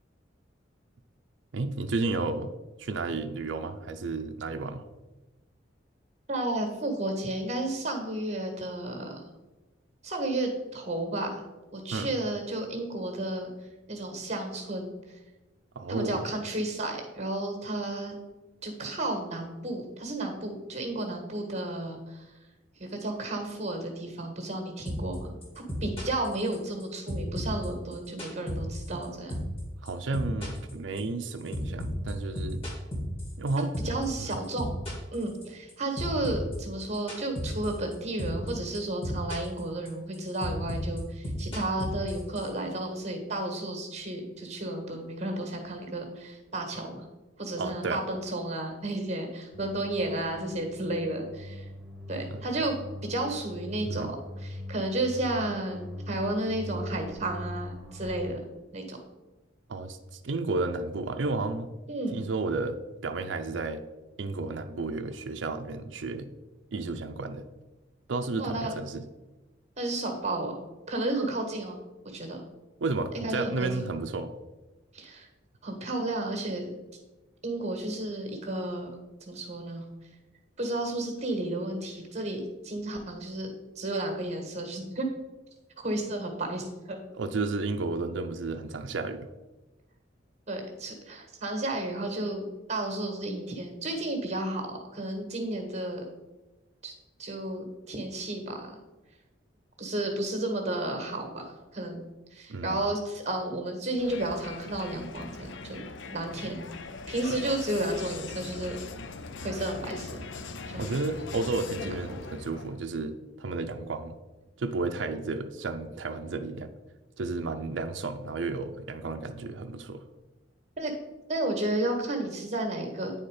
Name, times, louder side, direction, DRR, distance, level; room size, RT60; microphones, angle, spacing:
voice 1, 1.5-2.5 2.8-4.8 11.9-12.1 15.8-16.3 29.8-32.6 33.4-33.7 34.2-34.4 47.6-48.0 52.3-52.4 53.9-54.1 59.7-61.7 62.1-63.8 64.2-66.3 66.7-67.4 68.1-69.0 72.8-74.3 87.1-89.3 102.5-102.9 110.7-114.1 114.6-116.7 117.2-120.0, right 3 dB, 75° right, 6 dB, 0.5 m, -32 dB
voice 2, 6.3-9.2 10.0-11.4 11.7-13.5 13.9-14.9 15.9-18.1 18.6-22.3 22.8-25.3 25.5-29.4 33.8-34.7 35.1-47.0 47.4-51.7 52.1-52.7 53.0-54.1 54.4-58.4 58.7-59.0 61.9-62.2 68.4-68.7 69.8-70.6 70.9-71.8 72.1-72.4 73.1-73.7 74.9-75.3 75.6-76.7 77.4-78.9 79.2-79.9 80.6-83.5 83.8-85.1 85.8-87.0 90.5-92.4 92.7-96.0 96.8-96.9 97.2-98.7 99.8-102.0 102.3-105.8 106.1-106.6 107.1-108.8 109.4-110.2 110.7-111.0 111.8-112.2 120.8-120.9 121.3-123.1, right 1 dB, 35° right, 3 dB, 1.5 m, -32 dB
sound 1, 24.8-25.2 25.4-26.8 27.1-29.0 29.3-29.6 29.8-34.0 34.3-35.7 36.0-37.9 38.2-38.5 38.7-39.6 39.8-42.5, equal, 30° left, 2.5 m, -34 dB
sound 2, 49.5-58.3, left 1 dB, ahead, 1.7 m, -41 dB
Crowd, 104.0-112.8, left 4 dB, 75° left, 0.6 m, -41 dB
9.3 x 4.4 x 4.9 m, 1.1 s
head